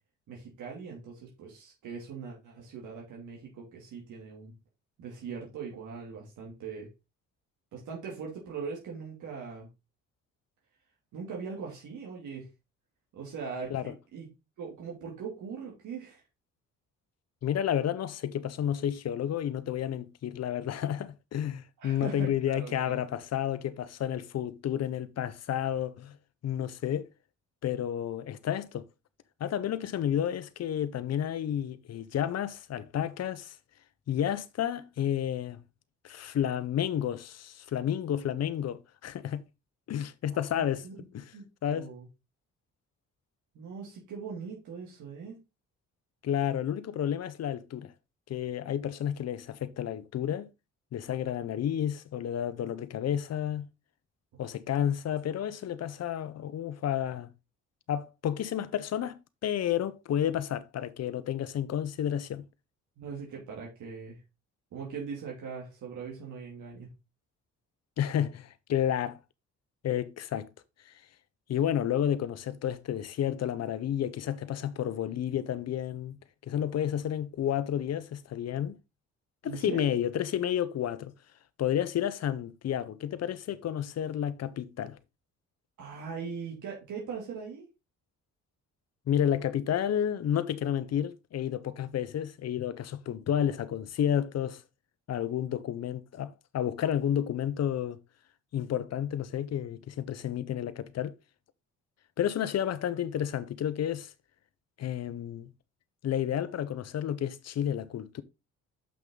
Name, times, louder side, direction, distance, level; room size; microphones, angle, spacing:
voice 1, 0.3-4.5 5.0-6.9 7.7-9.7 11.1-12.5 13.1-14.3 14.6-16.2 21.8-23.0 40.6-41.0 41.3-42.0 43.5-45.4 63.0-64.2 64.7-66.9 79.4-79.9 85.8-87.6, right 5 dB, 80° right, 2.9 m, -40 dB
voice 2, 17.4-26.2 26.4-27.1 27.6-28.8 29.4-33.6 34.1-35.6 36.0-39.4 39.9-40.9 41.1-41.2 41.6-41.9 46.2-47.9 48.3-50.5 50.9-53.7 54.4-57.3 57.9-62.4 68.0-69.2 69.8-70.5 70.9-71.0 71.5-76.2 76.4-78.8 79.4-81.1 81.6-85.0 89.1-94.6 95.1-98.0 98.5-101.1 102.2-104.1 104.8-105.5 106.0-108.2, left 10 dB, 60° left, 0.9 m, -31 dB
7.3 x 5.9 x 3.9 m
cardioid pair, 90°, 30 cm